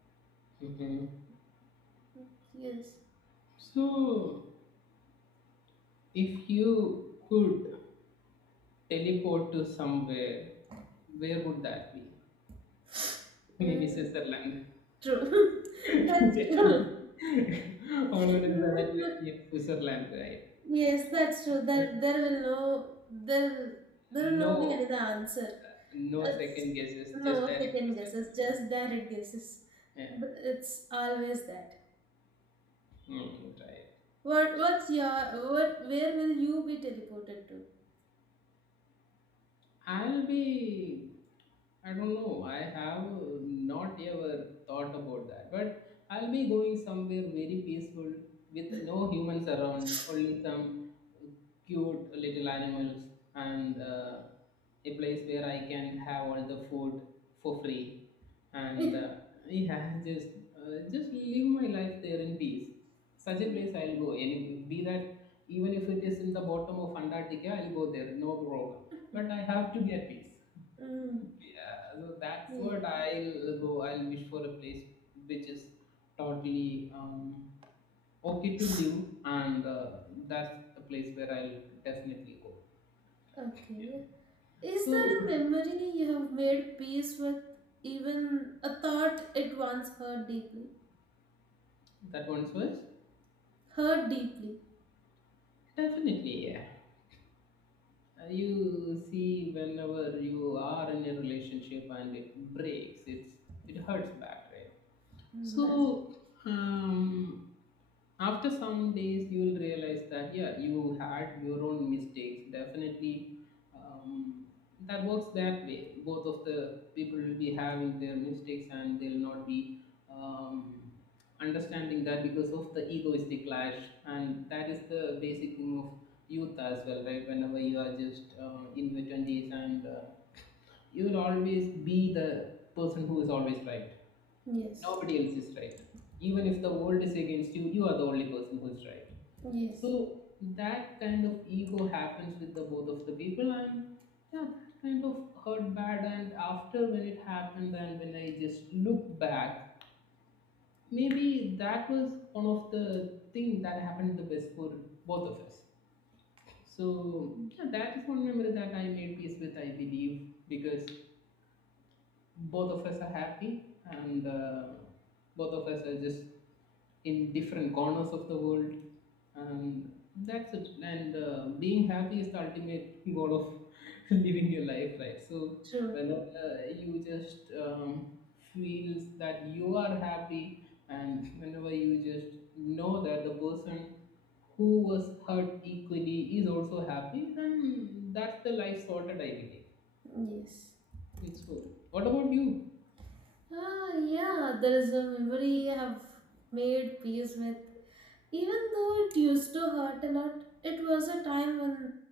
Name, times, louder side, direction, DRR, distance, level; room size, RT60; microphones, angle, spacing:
voice 1, 0.6-1.1 3.6-4.4 6.1-7.0 7.3-7.8 8.9-10.5 11.1-12.0 13.6-14.6 15.8-16.7 17.2-20.4 21.7-21.9 24.1-24.7 25.6-27.7 30.0-30.1 33.1-33.8 39.8-41.1 41.8-45.7 46.1-48.2 48.5-50.8 51.2-51.3 51.7-53.0 53.3-54.2 54.8-56.9 57.4-57.9 58.5-59.1 59.4-62.6 63.3-65.0 65.5-68.8 69.1-70.2 71.4-74.8 75.2-75.6 76.2-77.4 78.2-80.5 80.9-81.6 81.8-82.5 83.8-83.9 84.9-85.1 92.1-92.8 95.8-96.7 98.2-103.2 103.7-104.6 105.4-106.0 106.4-107.4 108.2-113.2 113.7-114.4 114.9-119.6 120.1-120.9 121.4-125.9 126.3-130.0 130.3-132.4 132.8-133.8 134.8-135.7 136.2-139.0 139.8-140.1 140.4-143.8 144.3-144.5 144.8-149.5 150.9-152.1 152.3-153.1 153.3-155.5 156.8-160.1 160.5-160.8 162.4-163.6 163.8-164.9 165.4-166.2 167.0-168.7 169.3-169.9 170.1-175.6 175.9-178.0 178.5-180.5 180.9-182.2 182.5-183.9 184.6-189.6 191.2-192.6, left 5 dB, 70° left, 4 dB, 1.2 m, -34 dB
voice 2, 12.9-13.2 13.6-14.0 15.0-16.2 16.5-16.8 18.3-19.1 20.6-23.7 24.1-25.5 26.2-26.4 27.1-29.4 30.1-31.6 34.2-37.6 48.7-48.9 49.9-50.0 58.8-59.0 63.5-63.6 70.8-71.2 72.5-72.8 78.6-78.8 83.4-84.0 84.6-87.4 87.8-90.7 93.7-94.6 105.3-105.7 134.5-134.8 139.4-139.8 157.3-157.5 175.6-176.0 190.0-190.6 193.5-196.0 196.5-197.5 197.9-200.3 200.6-201.9, right 2 dB, 30° right, 3 dB, 1.3 m, -32 dB
12.0 x 5.8 x 2.2 m, 0.80 s
cardioid pair, 110°, 17 cm